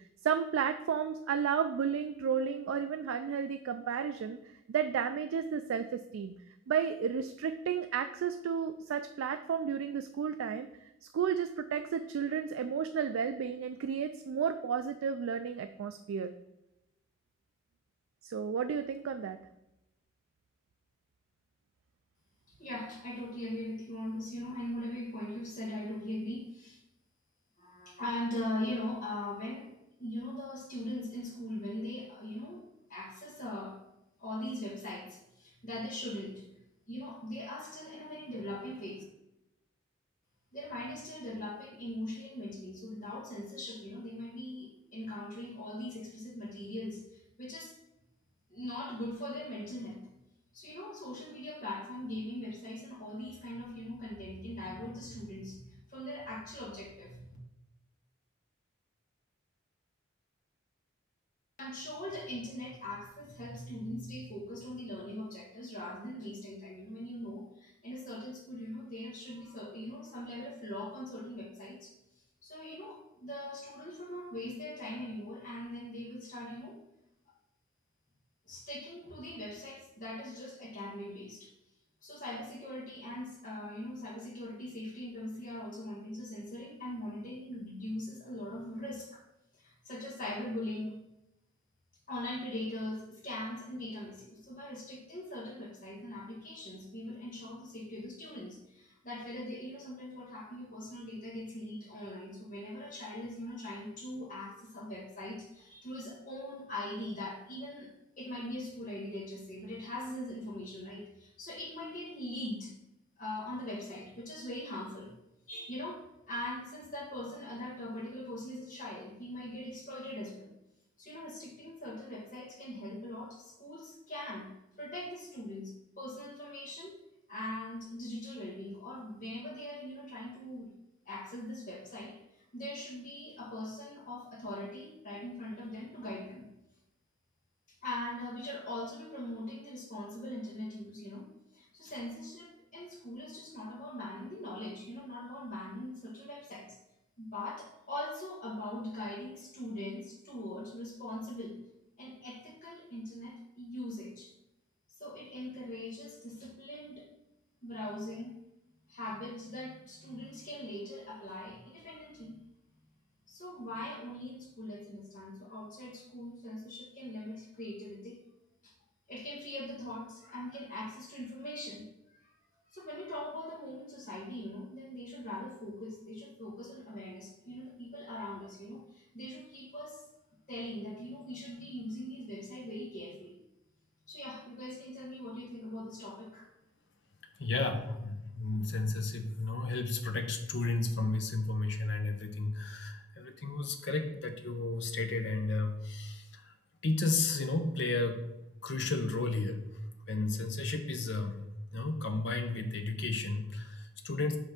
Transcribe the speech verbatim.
Some platforms allow bullying, trolling, or even unhealthy comparison that damages the self esteem. By restricting access to such platform during the school time, school just protects the children's emotional well being and creates more positive learning atmosphere. So, what do you think on that? Yeah, I totally agree with you on this, you know, and whatever point you said, I totally agree. And uh, you know, uh, when you know the students in school, when they uh, you know access uh, all these websites that they shouldn't, you know, they are still in a very developing phase. Their mind is still developing emotionally and mentally. So without censorship, you know, they might be encountering all these explicit materials, which is not good for their mental health. So you know, social media platform, gaming websites, and all these kind of you know content can divert the students from their actual objective. Controlled internet access helps students stay focused on the learning objectives rather than wasting time. You know, when you know in a certain school, you know, there should be cer- you know some level of lock on certain websites. So, you know, the students should not waste their time anymore, and then they will start, you know, sticking to the websites that is just academic based. So cybersecurity and uh, you know cybersecurity, safety and privacy are also one thing. So censoring and monitoring reduces a lot of risk, such as cyberbullying, online predators, scams, and data misuse. So, by restricting certain websites and applications, we will ensure the safety of the students. That whether they, you know, sometimes what happens, your personal data gets leaked online. So, whenever a child is, you know, trying to access a website through his own I D, that even it might be a school I D, let's just say, but it has his information, right? So, it might get leaked uh, on the website, which is very harmful, you know. And since that person, uh, that uh, particular person is a child, he might get exploited as well. So, you know, restricting certain websites can help a lot. Schools can protect the students' personal information and digital well-being. Or whenever they are, you know, trying to access this website, there should be a person of authority right in front of them to guide them. And uh, we should also be promoting the responsible internet use. You know, so censorship in school is just not about banning the knowledge. You know, not about banning certain websites, but also about guiding students towards responsible and ethical internet usage. So it encourages disciplined browsing habits that students can later apply independently. So why only in school? Let's understand. So outside school, censorship can limit creativity. It can free up the thoughts and can access to information. So when we talk about the home and society, you know, then they should rather focus. They should focus on awareness. You know, the people around us, you know, they should keep us telling that, you know, we should be using these website very carefully. So yeah, you guys can tell me what you think about this topic. Yeah, mm, censorship, you know, helps protect students from misinformation and everything. Everything was correct that you stated, and uh, teachers, you know, play a crucial role here. When censorship is, uh, you know, combined with education, students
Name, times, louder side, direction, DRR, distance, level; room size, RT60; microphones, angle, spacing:
voice 1, 0.2-4.4 4.7-6.3 6.7-10.7 11.1-16.3 18.2-19.4, right 7 dB, 90° right, 9 dB, 0.3 m, -32 dB
voice 2, 22.5-26.8 27.6-29.7 30.0-33.8 34.2-36.4 36.9-39.0 40.5-47.8 48.5-50.0 50.5-57.4 61.6-71.9 72.4-76.8 78.5-81.5 82.0-89.2 89.6-91.0 92.1-112.7 113.2-115.1 115.5-120.5 121.0-124.5 124.8-127.0 127.3-130.7 131.0-132.2 132.5-136.5 137.8-146.8 147.2-151.6 152.0-154.3 155.0-157.1 157.6-158.3 158.9-162.3 163.3-168.2 168.6-168.7 169.1-171.9 172.2-172.3 172.7-180.1 180.5-183.4 184.1-186.5, left 1 dB, 40° left, -2 dB, 1.6 m, -41 dB
voice 3, 187.4-196.5 196.8-198.2 198.6-199.7 200.1-201.4 201.7-204.4, left 3 dB, 60° left, 6 dB, 0.6 m, -33 dB
5.6 x 3.4 x 5.8 m, 0.88 s
head